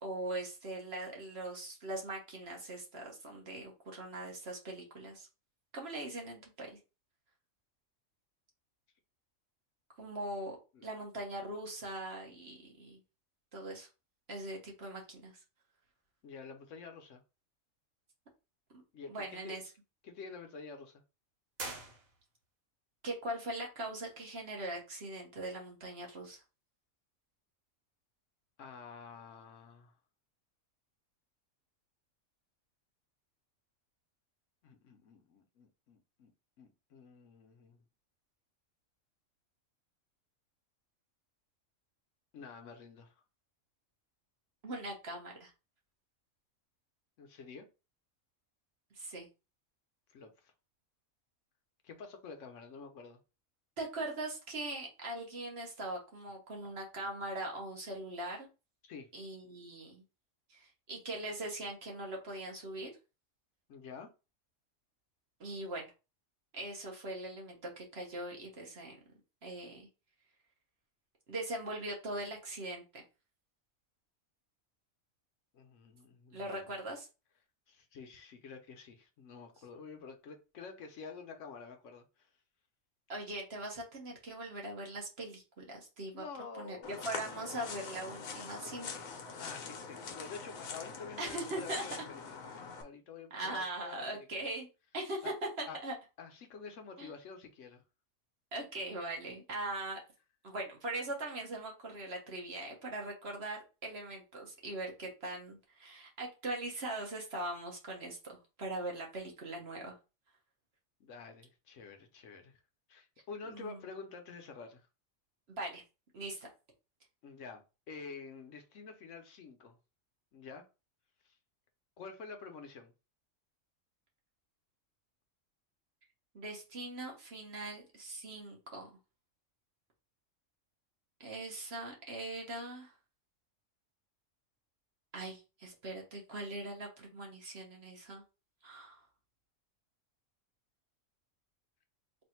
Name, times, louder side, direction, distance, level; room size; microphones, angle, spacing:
voice 1, 0.0-5.3 5.7-6.8 10.0-10.6 10.8-13.0 13.5-13.9 14.3-15.4 19.1-19.6 23.0-26.4 44.6-45.5 48.9-49.3 53.8-58.5 59.1-60.0 60.5-62.9 65.4-65.9 66.5-69.0 69.4-69.9 71.3-73.0 76.3-77.1 83.1-86.2 86.6-88.9 91.2-91.8 93.3-94.7 94.9-95.9 97.0-97.1 98.5-100.0 100.4-110.0 113.5-113.8 115.5-115.8 116.1-116.5 126.3-128.9 131.2-132.9 135.1-138.2 138.6-139.0, right 1 dB, 50° right, 1.3 m, -41 dB
voice 2, 16.2-17.2 18.9-19.6 20.0-21.0 28.6-30.0 34.6-36.3 36.6-37.8 42.3-43.1 47.2-47.7 50.1-50.5 51.8-53.2 58.8-59.1 63.7-64.1 75.5-76.7 77.7-82.3 86.1-87.0 89.4-92.4 92.8-94.0 94.3-94.5 95.2-95.3 95.7-95.8 96.2-97.8 111.0-112.6 112.9-114.9 117.2-119.8 120.3-120.6 121.2-121.4 122.0-122.9, left 5 dB, 70° left, 1.0 m, -49 dB
sound 1, 21.5-22.6, right 3 dB, 85° right, 1.7 m, -44 dB
sound 2, 86.8-92.8, left 5 dB, 85° left, 1.2 m, -44 dB
3.4 x 2.5 x 4.3 m
omnidirectional pair, 1.4 m